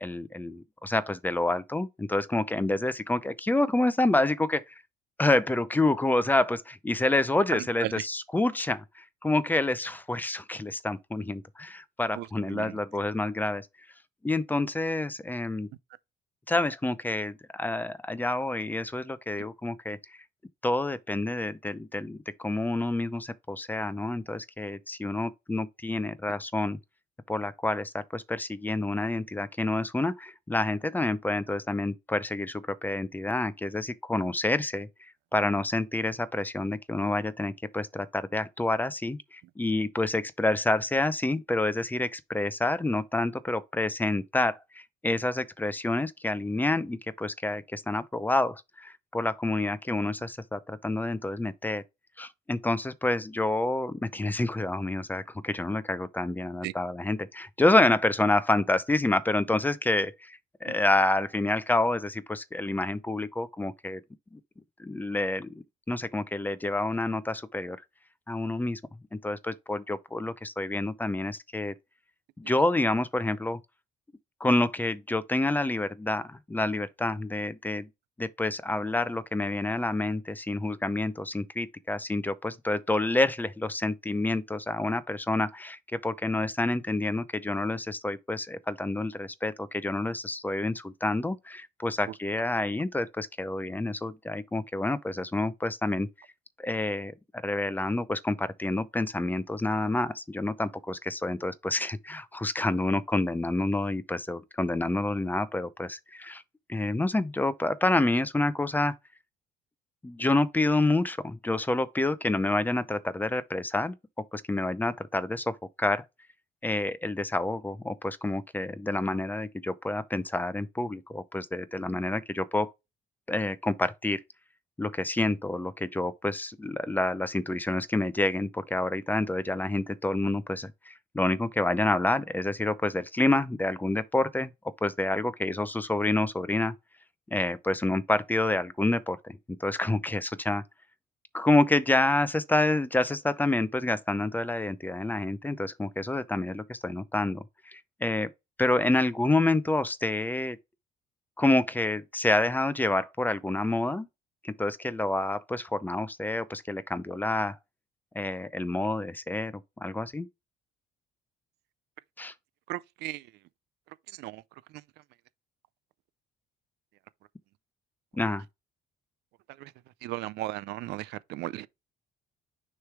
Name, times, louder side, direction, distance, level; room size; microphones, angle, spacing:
voice 1, 0.0-4.7 5.2-13.7 14.2-15.7 16.5-20.2 20.6-26.8 27.3-34.9 35.3-51.8 52.2-64.0 64.3-64.4 64.8-65.5 65.9-67.8 68.3-68.8 69.1-71.7 72.4-73.6 74.4-77.9 78.2-96.1 96.6-97.1 97.4-106.4 106.7-108.9 110.0-113.9 114.3-116.0 116.6-122.7 123.3-124.2 124.8-134.5 134.8-136.7 137.3-140.6 141.3-148.3 148.6-150.6 151.4-154.1 154.4-157.6 158.1-159.5 159.8-160.3 162.2-162.3 168.1-168.4, left 2 dB, 10° left, 0.5 m, -28 dB
voice 2, 162.7-163.2 164.2-164.4 169.6-169.7 170.0-171.7, right 17 dB, 80° right, 0.4 m, -35 dB
6.4 x 3.2 x 4.7 m
cardioid pair, 110°, 17 cm